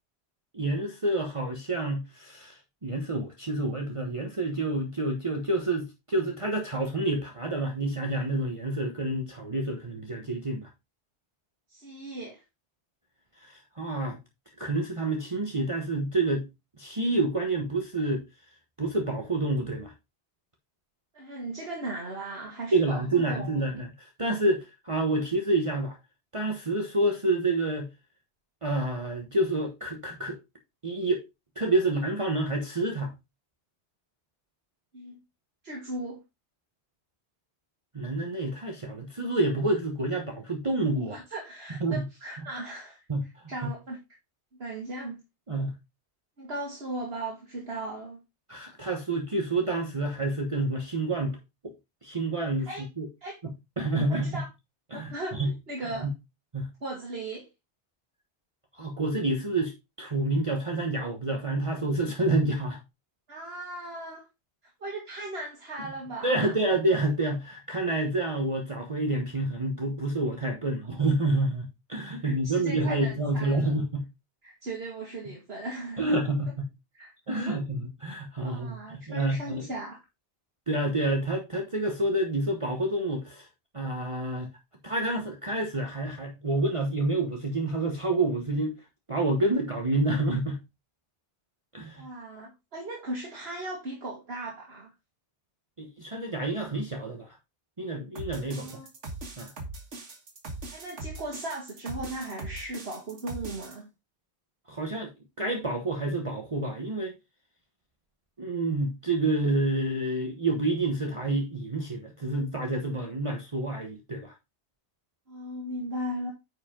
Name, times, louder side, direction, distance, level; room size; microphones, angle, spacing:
voice 1, 0.5-10.7 13.4-14.2 14.6-16.5 16.8-18.2 18.8-19.9 22.7-26.0 26.3-27.9 28.6-30.4 30.8-31.2 31.6-33.1 37.9-41.2 41.8-42.0 43.1-43.3 45.5-45.7 48.5-51.4 52.0-52.7 53.0-53.1 53.8-54.4 54.9-55.5 56.0-56.1 56.5-56.7 58.8-62.8 66.2-74.1 76.0-76.7 77.3-78.8 79.1-79.6 80.7-83.5 83.7-84.5 84.8-88.8 89.1-90.6 91.7-92.0 95.8-97.4 97.8-98.7 99.4-99.5 104.7-105.1 105.4-107.1 108.4-114.3, right 2 dB, 30° right, 1.1 m, -28 dB
voice 2, 11.7-12.4 21.1-23.6 34.9-35.2 35.6-36.2 41.1-43.0 43.5-44.0 44.6-45.2 46.4-48.2 52.7-52.9 53.2-53.4 54.1-54.5 54.9-56.1 56.8-57.5 63.3-64.3 64.8-66.5 72.2-73.7 74.4-76.2 76.9-77.6 78.4-80.0 91.9-94.9 98.5-98.9 100.7-103.9 115.3-116.3, right 2 dB, 60° right, 2.1 m, -37 dB
sound 1, 98.2-103.7, right 2 dB, 80° right, 1.9 m, -40 dB
9.4 x 4.9 x 3.7 m
omnidirectional pair, 1.2 m